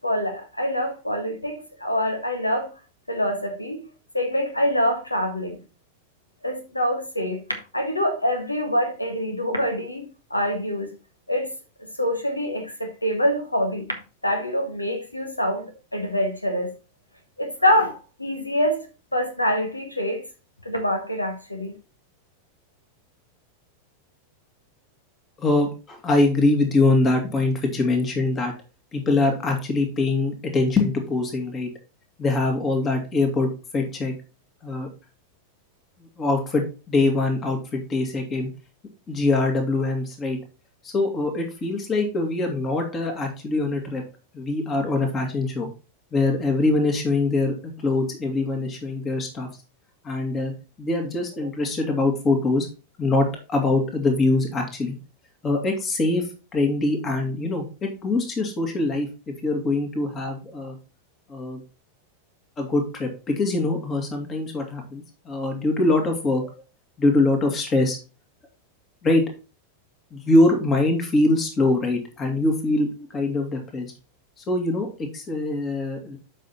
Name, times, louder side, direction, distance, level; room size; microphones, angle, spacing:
voice 1, 0.0-2.7 3.1-3.8 4.1-5.6 6.4-7.4 7.7-10.9 11.3-11.5 12.0-13.9 14.2-16.7 17.4-18.9 19.1-20.2 20.6-21.7, equal, 85° left, 1.7 m, -25 dB
voice 2, 25.4-28.5 28.9-31.7 32.2-34.1 34.6-34.9 36.2-38.5 39.1-40.4 40.8-44.0 44.3-45.7 46.1-49.5 50.0-50.5 50.8-52.7 53.0-55.0 55.4-59.1 59.4-60.8 61.3-61.6 62.6-66.5 67.0-68.0 69.0-69.2 70.1-73.9 74.4-76.2, left 2 dB, 25° left, 2.3 m, -23 dB
7.4 x 5.5 x 4.4 m
figure-of-eight pair, 90°, 0 cm